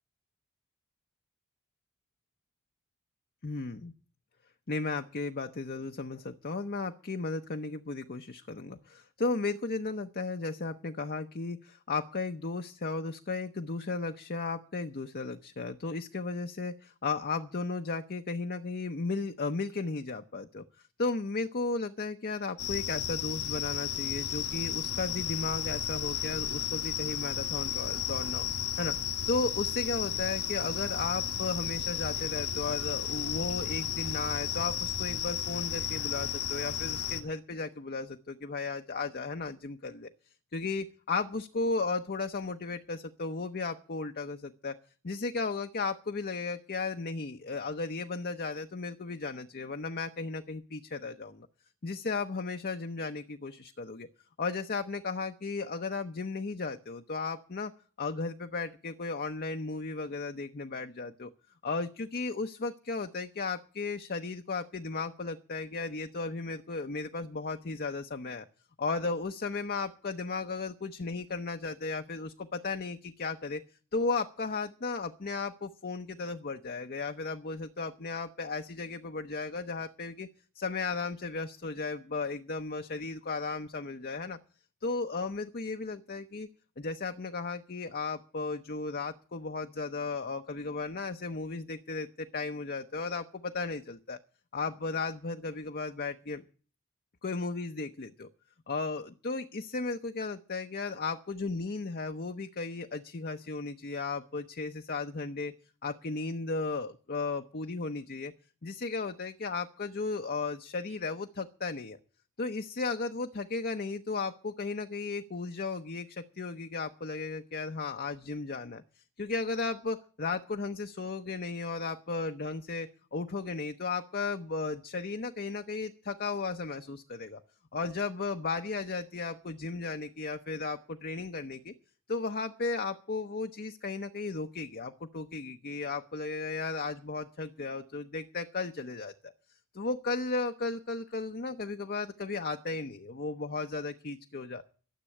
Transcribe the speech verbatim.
हुँ। नहीं, मैं आपकी बातें ज़रूर समझ सकता हूँ और मैं आपकी मदद करने की पूरी कोशिश करूँगा। तो मेरे को जितना लगता है जैसे आपने कहा कि आपका एक दोस्त है और उसका एक दूसरा लक्ष्य है, आपका एक दूसरा लक्ष्य है। तो इसके वज़ह से अ, आप दोनों जाके कहीं न कहीं मिल अ, मिल के नहीं जा पाते हो। तो मेरे को लगता है कि यार आपको एक ऐसा दोस्त बनाना चाहिए जो कि उसका भी दिमाग ऐसा हो कि यार उसको भी कहीं मैराथन दौ दौड़ना हो, है ना? तो उससे क्या होता है कि अगर आप हमेशा जाते रहते हो और वो एक दिन ना आए तो आप उसको एक बार फ़ोन करके बुला सकते हो या फिर उसके घर पे जाके बुला सकते हो कि भाई आज आ जा, है ना? जिम कर ले। क्योंकि आप उसको अ, थोड़ा-सा मोटिवेट कर सकते हो, वो भी आपको उल्टा कर सकता है। जिससे क्या होगा कि आपको भी लगेगा कि यार नहीं अ, अगर ये बंदा जा रहा है तो मेरे को भी जाना चाहिए वरना मैं कहीं न कहीं पीछे रह जाऊँगा। जिससे आप हमेशा जिम जाने की कोशिश करोगे। और जैसे आपने कहा कि अगर आप जिम नहीं जाते हो तो आप ना अ, घर पे बैठ के कोई ऑनलाइन मूवी वगैरह देखने बैठ जाते हो। अ, क्योंकि उस वक़्त क्या होता है कि आपके शरीर को, आपके दिमाग को लगता है कि यार ये तो अभी मेरे को मेरे पास बहुत ही ज़्यादा समय है। और उस समय में आपका दिमाग अगर कुछ नहीं करना चाहता या फिर उसको पता नहीं है कि क्या करे, तो वो आपका हाथ ना अपने आप फ़ोन की तरफ बढ़ जाएगा या फिर आप बोल सकते हो अपने आप ऐसी जगह पे बढ़ जाएगा जहाँ पे कि समय आराम से व्यस्त हो जाए, ब एकदम शरीर को आराम-सा मिल जाए, है ना? तो अ, मेरे को ये भी लगता है कि जैसे आपने कहा कि आप अ, जो रात को बहुत ज़्यादा अ, कभी-कभार ना ऐसे मूवीज़ देखते-देखते टाइम हो जाता है और आपको पता नहीं चलता है। आप रात भर कभी-कभार बैठ के कोई मूवीज़ देख लेते हो। अ, तो इससे मेरे को क्या लगता है कि यार आपको जो नींद है वो भी कई अच्छी-खासी होनी चाहिए। आप छह से सात घंटे आपकी नींद अ, पूरी होनी चाहिए। जिससे क्या होता है कि आपका जो अ, शरीर है वो थकता नहीं है। तो इससे अगर वो थकेगा नहीं तो आपको कहीं न कहीं एक ऊर्जा होगी, एक शक्ति होगी कि आपको लगेगा कि यार हाँ, आज जिम जाना है। क्योंकि अगर आप रात को ढंग से सोओगे नहीं और आप ढंग से उठोगे नहीं तो आपका ब शरीर ना कहीं न कहीं थका हुआ-सा महसूस करेगा। और जब बारी आ जाती है आपको जिम जाने की या फिर आपको ट्रेनिंग करने की, तो वहाँ पे आपको वो चीज़ कहीं न कहीं रोकेगी, आपको टोकेगी कि आपको लगेगा यार आज बहुत थक गया हूँ, तो देखता है कल चले जाता है। तो वो कल, कल, कल, कल ना कभी-कभार कभी आता ही नहीं है, वो बहुत ज़्यादा खींच के हो जाता है।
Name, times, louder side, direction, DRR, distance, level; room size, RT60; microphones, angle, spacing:
voice 1, 3.4-3.9 4.7-20.6 21.0-28.5 28.8-28.9 29.3-40.1 40.5-44.8 45.0-51.5 51.8-54.1 54.4-57.7 58.0-61.3 61.6-68.4 68.8-73.6 73.9-80.3 80.5-84.4 84.8-86.5 86.8-94.2 94.5-96.4 97.2-98.3 98.7-105.5 105.8-108.3 108.6-112.0 112.4-118.8 119.2-127.4 127.7-131.7 132.1-139.1 139.7-144.6, left 3 dB, 45° left, 6 dB, 0.7 m, -35 dB
sound 1, 22.6-37.2, left 9 dB, 90° left, 1.8 m, -33 dB
13.0 x 7.5 x 9.8 m, 0.40 s
head